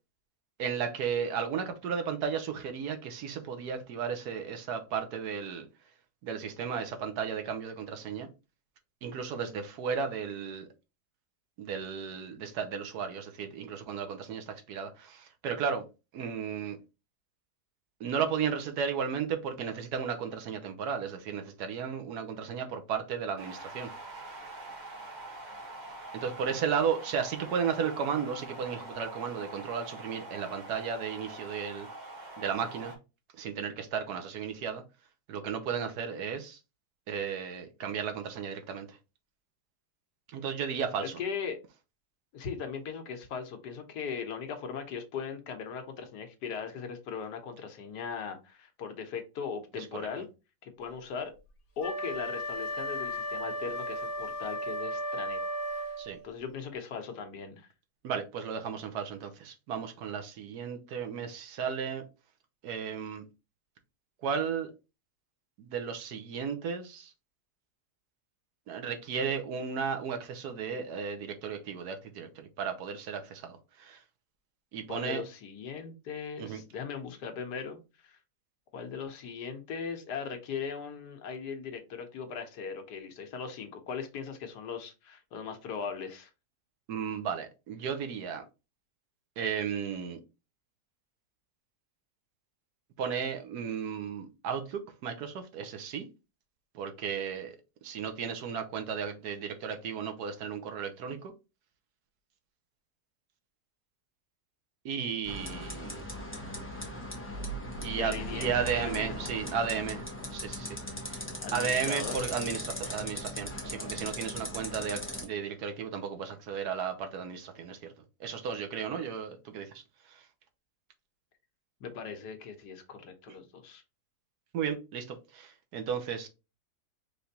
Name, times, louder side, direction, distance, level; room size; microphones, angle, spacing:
voice 1, 0.6-5.7 6.2-8.3 9.0-10.7 11.6-15.8 16.1-16.8 18.0-23.9 26.1-31.9 32.4-32.9 33.4-34.8 35.3-36.6 37.1-39.0 40.3-41.2 49.8-50.1 56.0-56.2 58.0-62.0 62.6-63.2 64.2-64.7 65.6-67.1 68.7-74.0 74.7-75.2 76.4-76.6 86.9-88.4 89.4-90.2 93.0-96.1 96.7-97.5 97.8-101.3 104.8-106.0 107.8-111.2 111.5-117.9 118.2-120.2 124.5-126.3, right 7 dB, 75° right, 1.3 m, -34 dB
sound 1, 23.4-33.0, right 2 dB, 30° right, 1.1 m, -44 dB
voice 2, 41.0-41.6 42.3-50.3 50.6-51.3 51.8-55.4 55.7-56.0 56.2-57.7 74.9-78.2 78.7-86.3 108.0-108.5 108.8-109.3 111.3-112.2 121.8-123.8, left 6 dB, 80° left, 1.5 m, -39 dB
Wind instrument woodwind instrument, 51.8-56.2, equal, 40° left, 0.8 m, -35 dB
sound 2, 105.2-115.2, equal, 10° left, 0.9 m, -38 dB
4.8 x 3.3 x 2.7 m
omnidirectional pair, 1.7 m